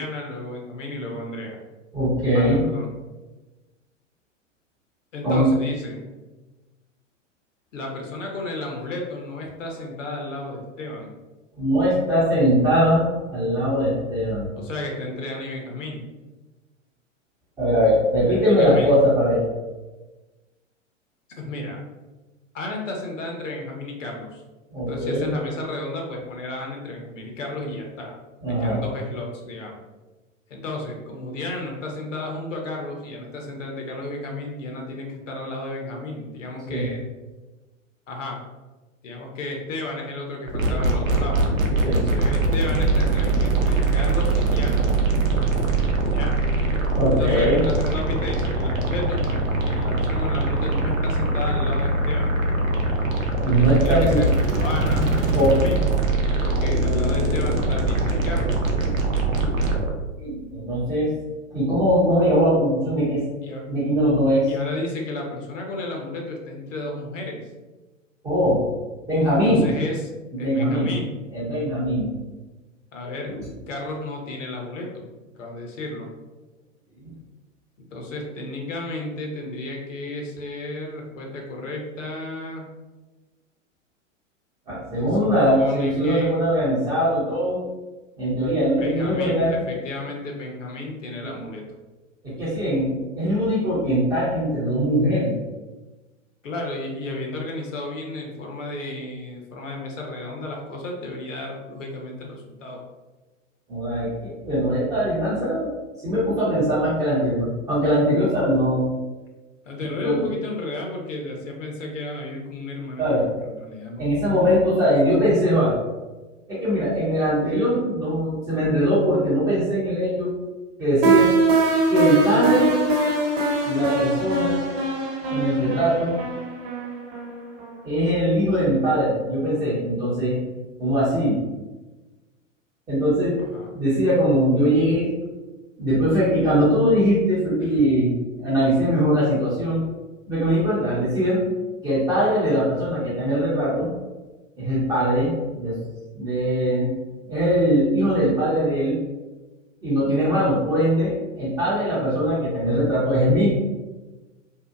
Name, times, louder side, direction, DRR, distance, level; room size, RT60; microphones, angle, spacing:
voice 1, 0.0-1.6 2.3-2.9 5.1-6.0 7.7-11.1 14.6-16.0 18.3-18.9 21.4-21.8 22.5-24.4 24.8-28.1 28.5-29.8 30.5-37.0 38.1-38.4 39.0-41.4 41.9-44.9 46.1-46.4 47.1-49.4 49.6-52.3 53.4-55.8 56.4-58.5 63.4-63.6 64.5-67.4 69.3-70.1 70.4-71.1 72.9-73.3 73.7-75.0 75.4-76.1 77.8-82.7 84.9-86.3 88.8-91.6 96.4-102.8 109.6-114.0 133.5-133.7 137.6-137.8, left 2 dB, 70° left, 1 dB, 0.7 m, -33 dB
voice 2, 1.9-2.6 5.2-5.5 11.6-14.5 17.6-19.4 24.7-25.3 28.4-28.8 36.7-36.8 41.8-42.0 46.9-47.6 53.4-54.2 55.3-55.6 60.2-61.2 61.5-63.2 63.7-64.5 68.2-68.6 69.1-69.7 70.3-70.9 71.3-72.1 73.3-73.4 84.7-87.6 88.2-89.6 91.2-91.3 92.2-95.3 103.7-104.1 104.4-105.7 106.0-108.9 110.0-110.2 113.0-113.3 114.0-115.7 116.5-120.3 120.8-121.3 121.9-122.7 123.6-124.6 125.3-126.2 127.8-130.4 130.8-131.4 132.9-133.4 133.7-135.1 135.8-139.8 140.3-141.4 141.8-143.9 144.6-145.7 146.2-147.0 147.3-149.0 149.8-153.7, equal, 10° right, -9 dB, 0.4 m, -21 dB
sound 1, 40.5-59.9, right 2 dB, 80° right, 0.6 m, -22 dB
sound 2, 121.0-127.8, right 2 dB, 40° right, 0.7 m, -22 dB
2.7 x 2.2 x 2.3 m, 1.2 s
figure-of-eight pair, 105°, 39 cm